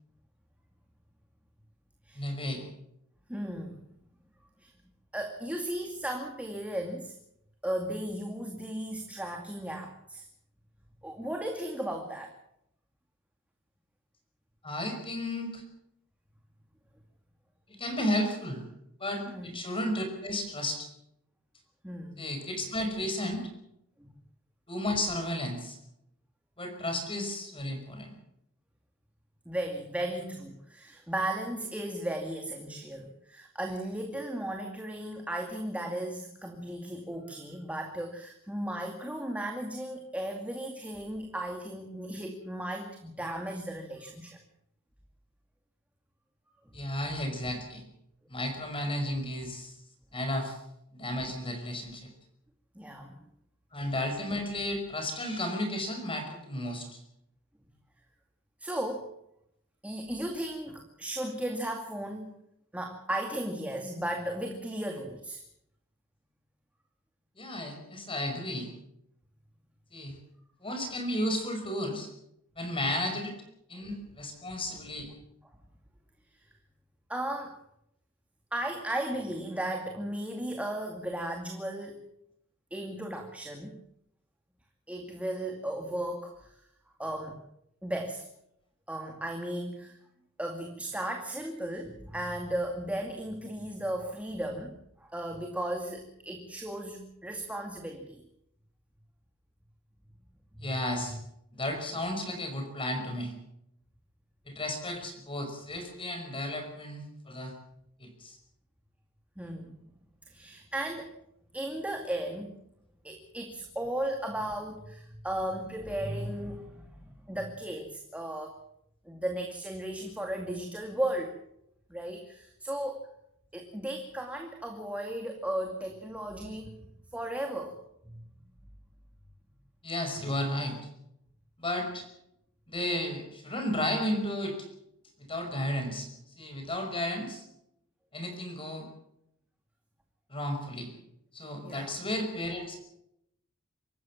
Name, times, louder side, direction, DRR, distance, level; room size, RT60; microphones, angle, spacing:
voice 1, 2.2-2.6 14.6-15.6 17.8-18.7 19.0-20.9 22.2-23.5 24.7-25.8 26.6-28.1 46.7-47.8 48.3-49.8 50.1-50.6 50.9-52.1 53.7-57.0 67.4-68.7 69.9-70.2 70.6-72.1 72.6-73.4 73.7-75.1 100.6-101.2 101.5-103.3 104.5-107.5 108.0-108.4 129.8-130.8 131.6-132.1 132.7-134.6 135.3-136.1 136.4-137.4 138.1-138.9 140.3-140.9 141.3-142.8, left 1 dB, 25° left, 5 dB, 5.5 m, -33 dB
voice 2, 3.3-3.8 4.6-4.7 5.1-7.1 7.6-10.3 11.0-12.3 19.3-19.6 21.8-22.2 24.0-24.1 29.5-44.4 46.7-47.2 52.7-53.1 58.6-59.1 59.8-62.4 62.7-65.4 75.4-75.6 76.4-76.5 77.1-77.6 78.5-82.0 82.7-83.8 84.9-86.6 87.0-87.4 87.8-88.3 88.9-90.0 90.4-98.2 100.5-100.8 109.4-109.8 110.3-111.1 111.5-112.5 113.0-118.6 119.0-121.4 121.9-123.1 123.5-126.8 127.1-127.8 128.0-128.3 141.6-141.9, right 1 dB, 5° right, 2 dB, 2.2 m, -35 dB
25.5 x 14.5 x 7.5 m, 0.76 s
head